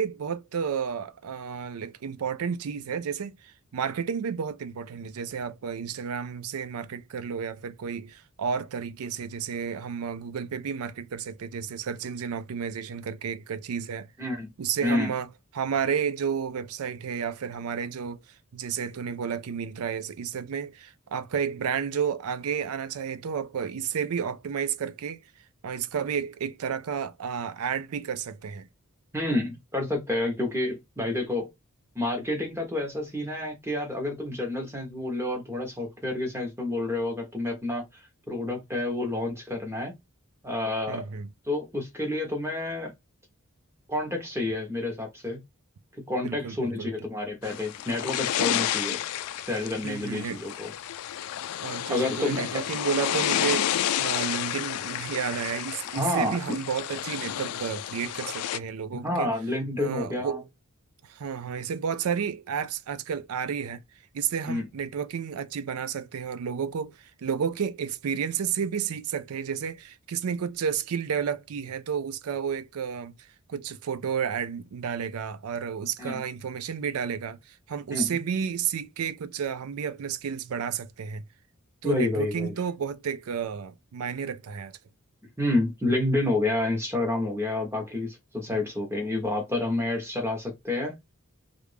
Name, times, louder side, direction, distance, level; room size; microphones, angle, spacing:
voice 1, 0.0-14.1 14.6-18.2 18.5-25.2 25.6-28.6 40.9-41.3 46.2-46.9 49.8-50.4 51.6-59.3 59.8-60.4 61.0-63.8 64.1-73.2 73.5-81.2 81.8-84.8 88.5-88.6, right 7 dB, 75° right, 0.4 m, -31 dB
voice 2, 14.2-14.5 14.8-15.1 29.1-31.5 31.9-37.8 38.3-39.9 40.4-41.0 41.5-42.9 43.9-45.4 46.1-49.0 49.5-50.7 51.9-52.6 55.9-56.4 58.9-60.4 64.5-64.7 76.0-76.2 77.9-78.2 81.8-82.5 85.4-90.9, left 2 dB, 10° right, 1.1 m, -29 dB
sound 1, 47.4-58.6, left 11 dB, 85° left, 0.4 m, -31 dB
3.2 x 2.5 x 3.3 m
head